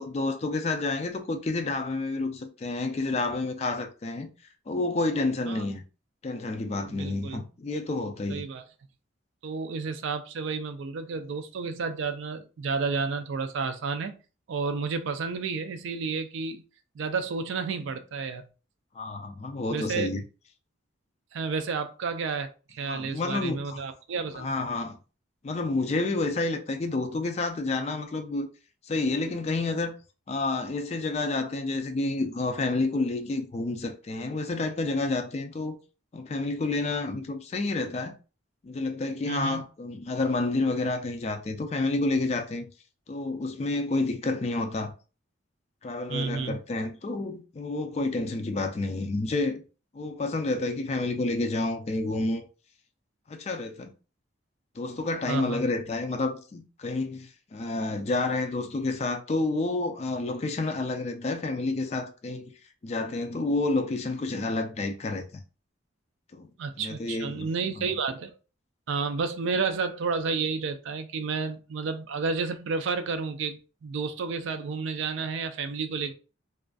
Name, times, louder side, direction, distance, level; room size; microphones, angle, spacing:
voice 1, 0.0-4.3 4.7-5.8 6.2-8.4 19.0-20.2 22.8-23.8 24.3-25.0 25.4-28.5 28.8-29.9 30.3-35.8 36.1-38.1 38.6-42.7 43.1-44.9 45.8-49.6 49.9-52.4 53.3-53.9 54.8-62.5 62.8-65.2 66.3-66.5 66.8-67.5 67.8-67.9, left 2 dB, 30° left, 0.3 m, -29 dB
voice 2, 6.9-7.4 8.3-8.6 9.4-14.1 14.5-16.6 17.0-18.5 19.7-20.1 21.3-24.5 39.3-39.6 46.1-46.6 55.3-55.6 66.6-68.3 68.9-76.1, right 4 dB, 70° right, 0.4 m, -31 dB
2.4 x 2.4 x 2.2 m
head